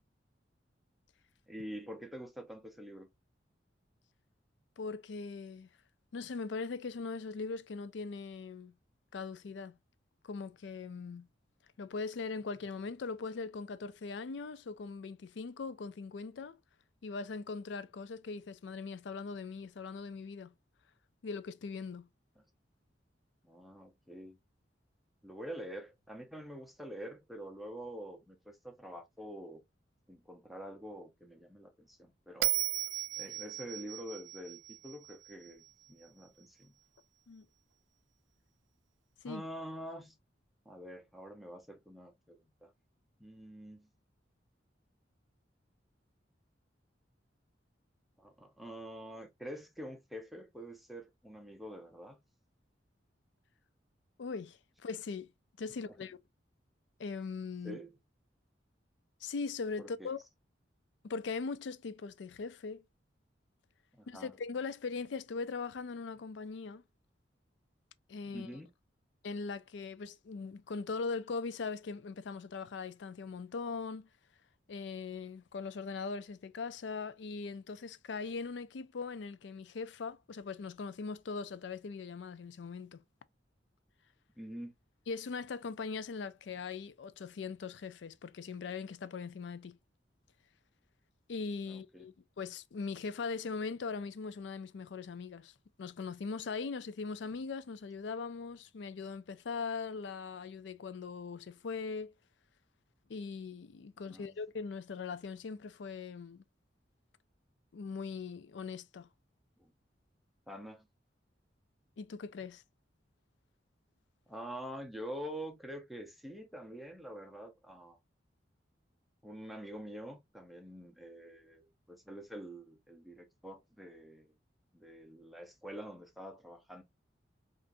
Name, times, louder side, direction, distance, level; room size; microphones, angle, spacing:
voice 1, 1.5-3.1 22.4-22.5 23.4-24.4 25.2-29.6 30.1-32.5 33.2-36.7 39.2-40.2 40.7-42.7 43.2-43.9 48.2-52.2 57.6-57.9 59.8-60.1 63.9-64.3 68.3-68.7 84.4-84.7 91.7-92.0 104.1-104.4 109.6-109.7 110.5-110.9 114.3-118.0 119.2-124.3 124.7-126.8, equal, ahead, 0.6 m, -46 dB
voice 2, 4.8-5.7 6.1-8.7 9.1-9.8 10.2-11.3 11.8-16.5 17.0-20.5 21.2-22.1 37.3-37.5 39.2-39.4 54.2-55.3 55.6-56.2 57.0-57.8 59.2-60.2 61.0-62.8 64.1-66.8 68.1-68.5 69.2-74.1 74.7-83.0 85.1-89.8 91.3-95.5 95.8-102.1 103.1-106.4 107.7-109.1 112.0-112.6, left 4 dB, 70° left, 0.4 m, -40 dB
Bell, 32.4-35.7, right 16 dB, 85° right, 0.4 m, -36 dB
5.0 x 2.5 x 2.5 m
head